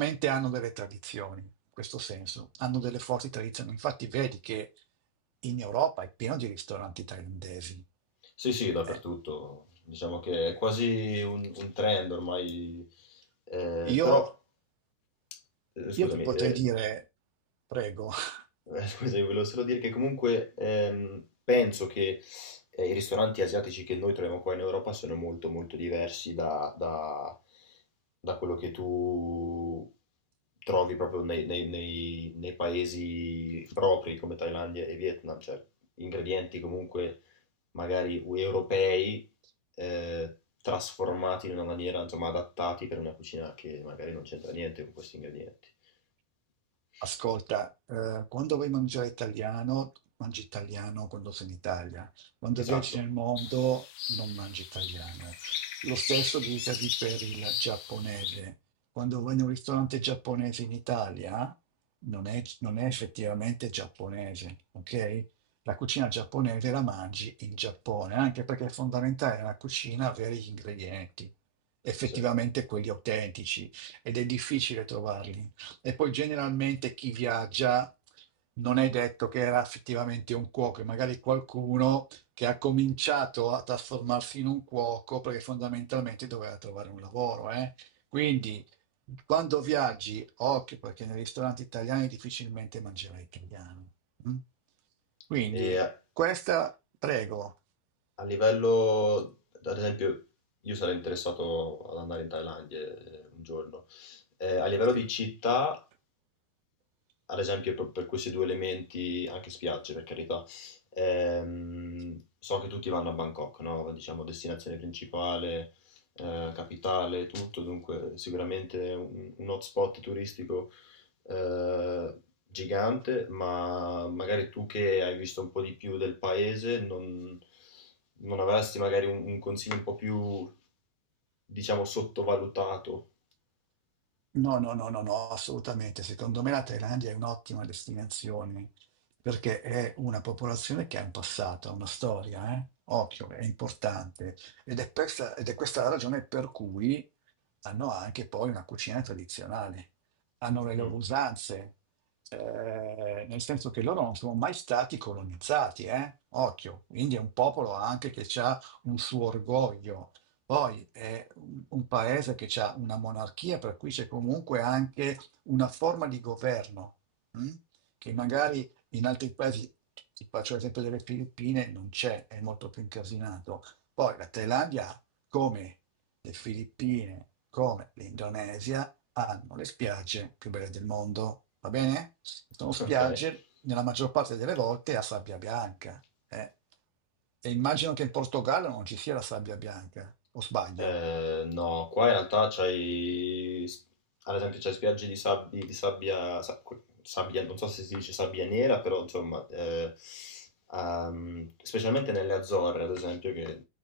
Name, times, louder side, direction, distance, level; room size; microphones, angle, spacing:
voice 1, 0.0-1.5 1.8-4.7 5.4-7.8 8.9-9.0 13.9-14.2 16.0-17.0 17.7-18.5 47.0-49.9 50.2-58.5 59.0-61.5 62.0-65.2 65.7-71.3 71.8-77.9 78.2-78.3 78.6-88.6 89.1-93.3 93.5-93.8 94.2-94.4 95.3-95.8 96.2-96.8 97.0-97.5 134.3-138.7 139.3-147.0 147.6-149.9 150.4-151.7 152.3-160.1 160.5-166.9 167.3-167.6 168.0-168.7 168.9-169.7 170.3-175.0 175.3-175.7 176.2-177.2 177.5-178.9 179.2-181.4 181.6-183.4 183.6-186.0 186.3-186.5 187.4-190.9, right 10 dB, 80° right, 2.4 m, -32 dB
voice 2, 8.4-13.2 13.5-14.2 15.3-15.4 15.8-16.6 18.7-21.2 21.5-27.3 28.2-29.9 30.7-35.6 36.0-37.1 37.7-39.2 39.8-40.3 40.6-45.5 46.9-47.1 52.6-52.8 72.0-72.2 95.5-95.9 98.2-99.3 99.6-100.2 100.6-105.8 107.3-115.7 116.2-122.1 122.5-127.9 128.2-130.5 131.5-133.0 150.8-150.9 182.8-183.2 190.8-193.8 194.2-196.8 197.0-203.6, left 2 dB, 30° left, 0.9 m, -31 dB
sound 1, 53.4-58.4, left 12 dB, 90° left, 3.2 m, -36 dB
8.2 x 4.7 x 4.6 m
omnidirectional pair, 4.8 m